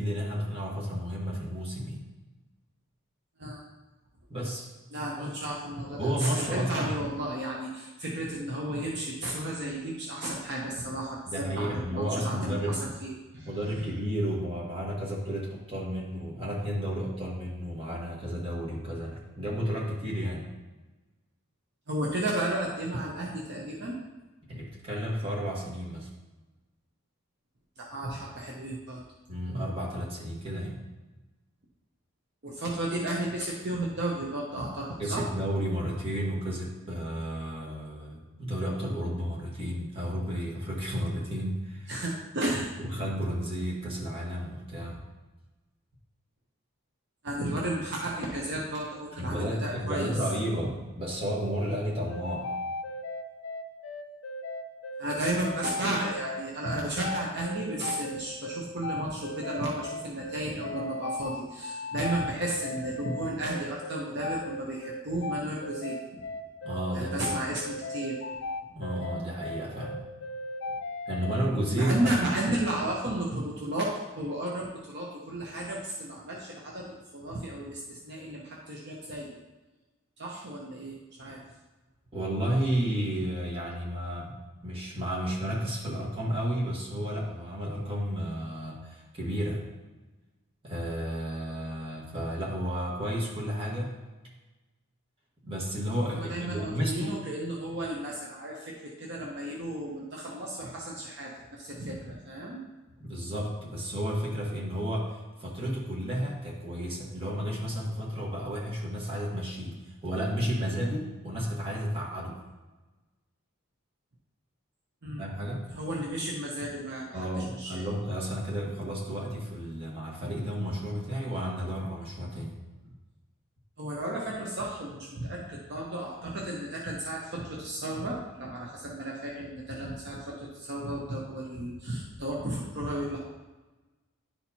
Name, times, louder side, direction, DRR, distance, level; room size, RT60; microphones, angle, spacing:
voice 1, 0.0-2.0 4.3-4.7 5.2-5.3 6.0-6.9 11.3-12.7 13.4-20.5 24.5-26.1 29.3-30.8 35.0-41.9 42.8-45.0 49.2-52.5 66.6-67.3 68.7-70.0 71.1-72.1 82.1-84.3 84.6-89.7 90.6-93.9 95.4-97.2 103.0-112.4 115.2-115.7 117.1-122.5, equal, 25° right, -4 dB, 1.4 m, -32 dB
voice 2, 4.9-13.5 21.9-24.0 27.8-29.0 32.4-35.2 41.9-42.7 47.2-50.1 55.0-66.2 66.9-68.2 71.7-79.4 80.2-81.4 96.1-102.6 115.0-115.3 115.7-117.9 123.8-133.2, right 1 dB, 50° right, -2 dB, 0.8 m, -33 dB
sound 1, 52.1-71.5, left 2 dB, 60° left, 0.6 m, -36 dB
10.5 x 4.4 x 2.8 m, 1.1 s
head